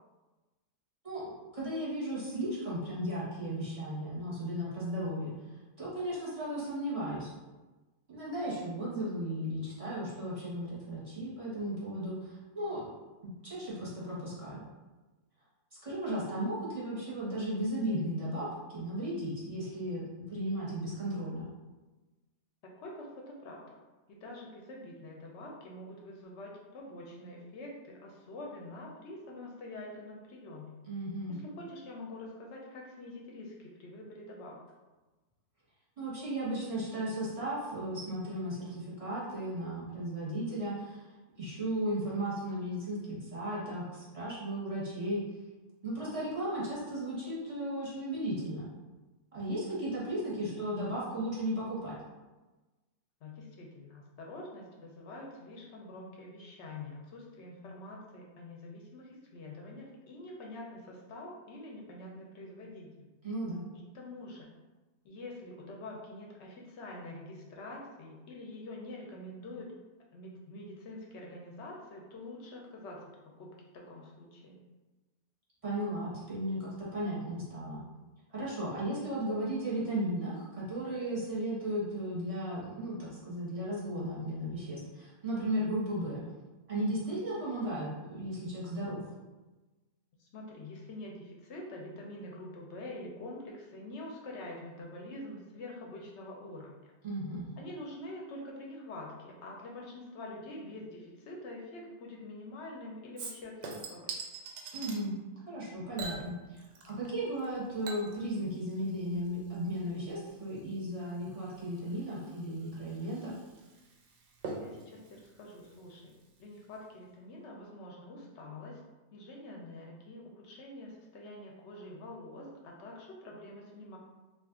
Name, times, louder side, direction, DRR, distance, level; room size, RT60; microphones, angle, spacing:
voice 1, 1.5-5.3 5.8-7.3 8.1-12.9 13.4-14.7 15.8-21.5 30.9-31.4 36.0-41.0 41.4-45.2 45.8-48.7 49.3-52.0 63.2-63.6 75.6-77.8 78.3-86.2 86.7-89.0 97.0-97.5 104.7-105.1 105.5-113.3, right 1 dB, 30° right, -9 dB, 0.8 m, -35 dB
voice 2, 22.8-23.8 24.1-30.7 31.3-34.6 53.2-62.9 63.9-64.5 65.0-69.7 70.1-73.0 73.4-74.6 90.2-96.7 97.6-104.1 114.6-116.1 116.4-118.8 119.1-124.0, left 1 dB, 65° left, -1 dB, 0.7 m, -46 dB
Chink clink / Liquid, 103.2-105.0 106.0-107.1 107.4-116.4 116.8-116.9, right 4 dB, 65° right, 0.7 m, -46 dB
2.5 x 2.4 x 3.6 m, 1.2 s
omnidirectional pair, 1.6 m